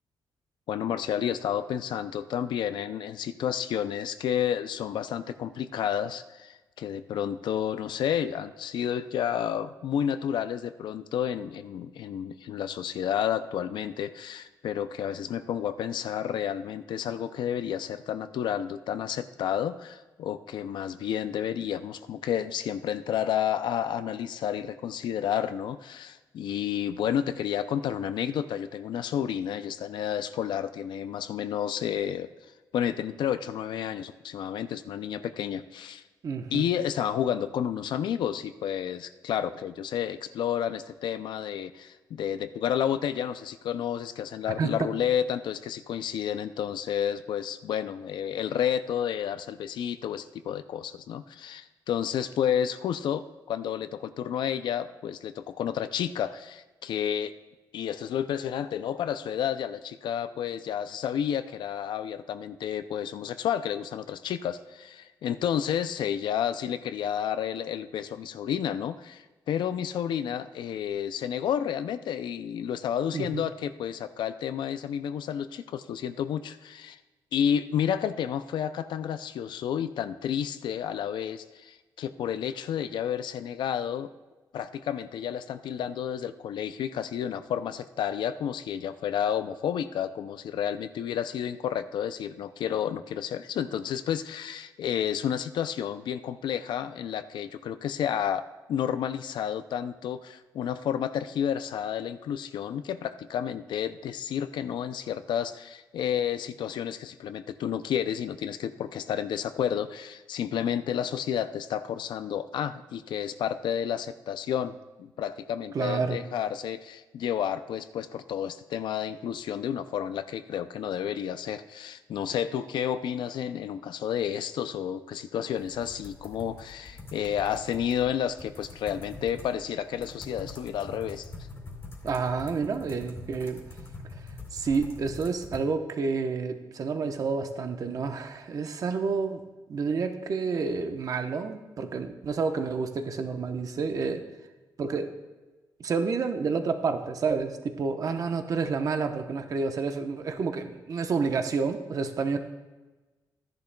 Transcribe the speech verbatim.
Bueno, Marcial, y he estado pensando también en, en situaciones que son bastante complicadas, que de pronto, no sé, han sido ya muy naturales de pronto en, en, en, en la sociedad actualmente, pero que a veces me pongo a pensar, ¿realmente es algo que debería ser tan natural, o tan aceptado, o que más bien deberíamos como que siempre entrar a, a analizar y reconsiderar, ¿no? Y bueno, te quería contar una anécdota. Yo tengo una sobrina, ella está en edad escolar, tiene más o menos, eh, bueno, ella tiene entre ocho o nueve años aproximadamente, es una niña pequeña. Y Ujú. estaban jugando con unos amigos y pues claro que ellos se exploran este tema de, de, de jugar a la botella, no sé si conoces que hacen la, la ruleta, entonces que si coinciden, entonces pues bueno, eh, el reto de darse el besito o ese tipo de cosas, ¿no? Entonces, pues justo cuando le tocó el turno a ella, pues le tocó con otra chica que, y esto es lo impresionante, ¿no? Para su edad ya la chica pues ya se sabía que era abiertamente pues homosexual, que le gustan otras chicas. Entonces ella sí le quería dar el, el beso a mi sobrina, ¿no? Pero mi sobrina eh, se negó realmente y lo estaba aduciendo a Ujú. que pues acá el tema es a mí me gustan los chicos, lo siento mucho. Y mira que el tema fue acá tan gracioso y tan triste a la vez que por el hecho de ella haberse negado, prácticamente ya la están tildando desde el colegio y casi de una forma sectaria, como si ella fuera homofóbica, como si realmente hubiera sido incorrecto decir no quiero, no quiero hacer eso. Entonces, pues eh, es una situación bien compleja en la que yo creo que se ha normalizado tanto una forma tergiversada de la inclusión que prácticamente decir que no en ciertas eh, situaciones que simplemente tú no quieres y no tienes que, por qué estar en desacuerdo, simplemente la sociedad te está forzando a y que es parte de la aceptación, prácticamente Claro. dejarse llevar pues, pues por todo este tema de inclusión de una forma en la que creo que no debería ser. No sé, ¿tú qué opinas en, en un caso de estos o qué situaciones así como eh, has tenido en las que pues realmente pareciera que la sociedad estuviera al revés? Ah, mira, eh, que sí, esto es algo que se ha normalizado bastante, ¿no? Es algo, yo diría que malo, porque no es algo que me guste que se normalice, eh, porque se olvidan de la otra parte, ¿sabes? Tipo, ah, no, no, tú eres la mala porque no has querido hacer eso. Es como que no es su obligación, o sea, eso también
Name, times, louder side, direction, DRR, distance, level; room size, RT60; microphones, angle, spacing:
voice 1, 0.7-32.3 32.7-36.0 36.5-57.3 57.7-77.0 77.3-84.1 84.5-98.4 98.7-131.3, left 9 dB, 80° left, 11 dB, 0.4 m, -31 dB
voice 2, 36.2-36.7 44.6-44.9 73.1-73.4 115.7-116.2 132.0-133.6 134.1-134.2 134.5-139.4 139.7-144.2 144.8-145.1 145.8-152.4, right 4 dB, 50° right, 7 dB, 0.8 m, -29 dB
sound 1, 125.6-135.6, left 2 dB, 30° left, 2.3 m, -45 dB
14.0 x 10.5 x 2.2 m, 1.2 s
wide cardioid pair, 135°, 8 cm